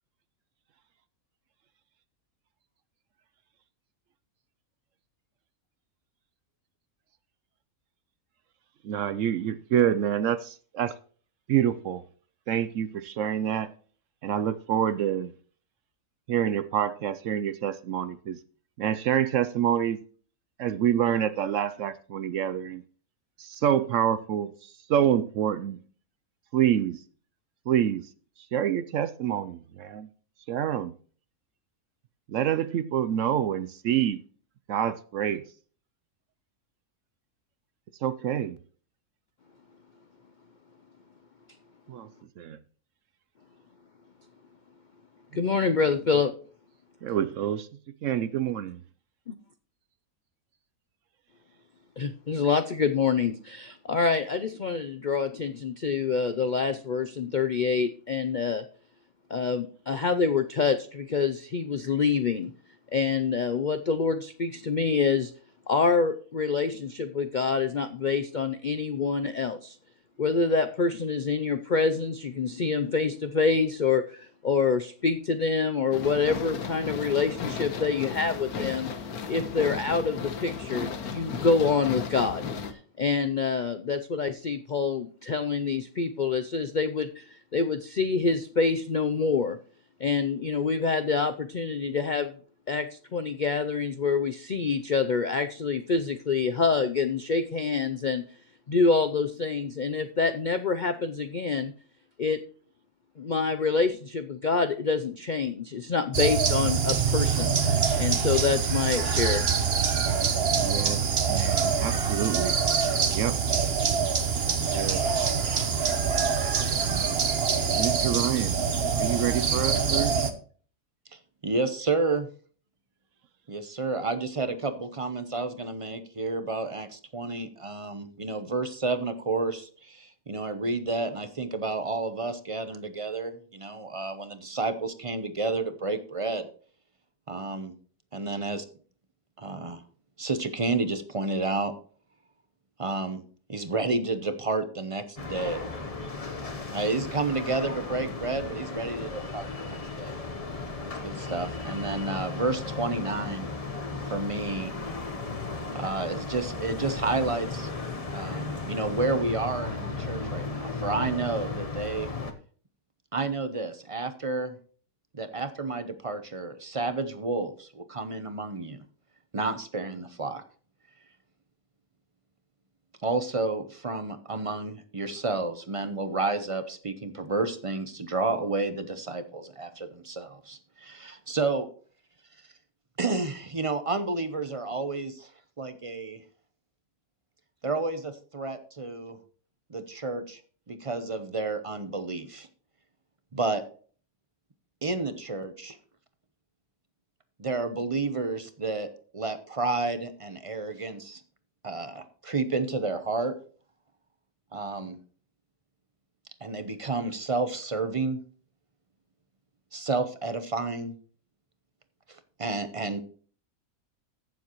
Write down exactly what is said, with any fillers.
No, you you're good, man. That's that's beautiful. Thank you for sharing that, and I look forward to hearing your podcast, hearing your testimony, because man, sharing testimonies, as we learned at that last Acts twenty gathering, so powerful, so important. Please, please share your testimonies, man. Share them. Let other people know and see God's grace. It's okay. Who else is there? Good morning, Brother Philip. There we go. Sister Candy, good morning. There's lots of good mornings. All right, I just wanted to draw attention to uh, the last verse in thirty-eight and uh, uh, how they were touched because he was leaving. And uh, what the Lord speaks to me is our relationship with God is not based on anyone else. Whether that person is in your presence, you can see them face to face, or or speak to them, or whatever kind of relationship that you have with them. If they're out of the picture, you go on with God. And uh, that's what I see Paul telling these people. It says they would they would see his face no more. And, you know, we've had the opportunity to have Acts twenty gatherings where we see each other actually physically hug and shake hands and do all those things. And if that never happens again, it my relationship with God, it doesn't change. It's not based on a person. And so that's my share. Yes, absolutely. Yep. Uh, Mister Ryan, are you ready for us, sir? Yes, sir. Yes, sir. I just had a couple comments I was going to make here about Acts twenty. Um, you know, verse seven, of course, you know, I read that and I think about all of us gathering together, you know, uh, when the disciples came together to break bread. Um, and then as uh, Sister Candy just pointed out, um, he's ready to depart the next day. Uh, he's coming together to break bread, but he's ready to depart the next day. Good stuff. And then uh, verse twenty-nine for me, uh, it's just it just highlights, um, you know, where we are in the church right now. For I know that they, I know this after. that after my departure, savage wolves will come in among you, not sparing the flock. Also from among yourselves, men will rise up speaking perverse things to draw away the disciples after themselves. So, you know, unbelievers are always like a, they're always a threat to the church because of their unbelief. But in the church, there are believers that let pride and arrogance uh, creep into their heart, um, and they become self-serving, self-edifying, and, and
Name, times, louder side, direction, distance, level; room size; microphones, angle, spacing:
voice 1, 8.8-10.9 11.5-12.0 12.5-13.7 14.2-15.3 16.3-18.4 18.8-20.0 20.6-22.8 23.4-25.8 26.5-27.0 27.7-28.1 28.5-30.1 30.5-30.9 32.3-34.2 34.7-35.5 38.0-38.6 41.9-42.1 42.4-42.6 47.0-48.8 110.6-112.6 113.1-113.4 114.7-115.1 116.7-117.2 117.7-118.6 119.0-120.3, right 10 dB, 70° right, 0.8 m, -27 dB
voice 2, 45.3-46.3 52.0-58.6 59.3-62.5 62.9-65.3 65.7-69.8 70.2-78.9 79.3-89.6 90.0-92.3 92.7-98.2 98.7-101.7 102.2-102.4 103.2-109.4, left 5 dB, 60° left, 0.5 m, -26 dB
sound 1, 75.9-82.7, left 6 dB, 90° left, 1.6 m, -35 dB
sound 2, 106.1-120.3, right 6 dB, 50° right, 1.1 m, -25 dB
voice 3, 121.1-122.3 123.5-136.5 137.3-137.8 138.1-138.6 139.4-139.8 140.2-141.7 142.8-143.2 143.5-145.6 146.7-150.2 150.8-153.5 154.1-154.7 155.7-157.7 158.1-162.1 163.1-164.6 165.1-168.8 169.3-170.4 173.0-181.7 183.0-185.3 185.6-186.2 187.6-189.2 189.7-190.4 190.7-192.5 193.3-193.6 194.8-195.8 197.4-198.9 199.1-201.2 201.6-203.3 204.5-205.0 206.4-208.2 209.7-210.9 212.1-213.0, right 3 dB, 30° right, 0.6 m, -30 dB
sound 3, 145.2-162.3, left 3 dB, 30° left, 0.9 m, -35 dB
15.0 x 7.3 x 3.0 m
omnidirectional pair, 1.5 m